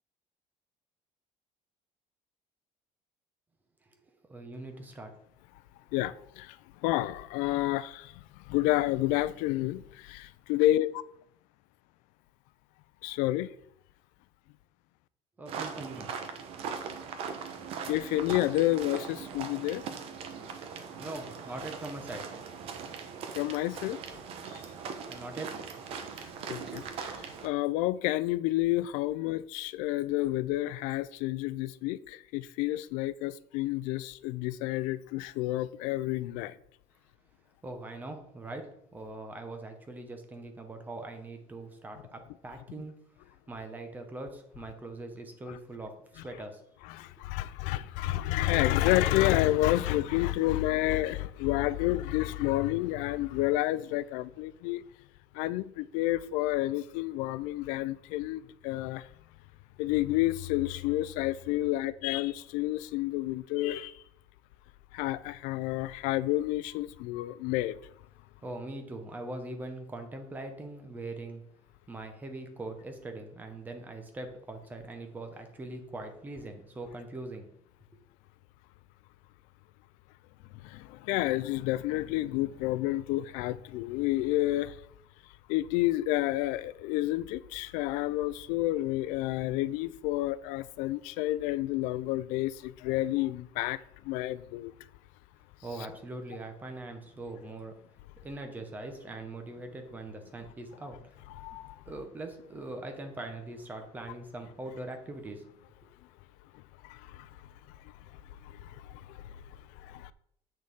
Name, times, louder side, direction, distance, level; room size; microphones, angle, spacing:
voice 1, 4.3-5.1 15.4-16.1 16.4-16.5 21.0-22.3 25.0-25.6 37.6-42.9 43.5-46.6 68.4-71.4 71.9-77.5 95.6-97.7 98.2-101.1 101.9-105.4, right 2 dB, 15° right, 1.0 m, -41 dB
voice 2, 5.9-6.6 6.8-8.1 8.5-11.0 13.0-13.5 17.9-19.8 23.4-24.0 26.2-36.6 46.8-54.8 55.3-59.1 59.8-63.9 64.9-67.8 80.6-84.8 85.5-93.8 94.1-94.7 101.4-101.8 106.8-107.3 108.6-108.8 109.1-109.2 109.8-110.1, left 16 dB, 85° left, 0.4 m, -30 dB
sound 1, 15.5-27.5, right 6 dB, 50° right, 1.0 m, -40 dB
7.9 x 6.5 x 3.6 m
cardioid pair, 175°, 13 cm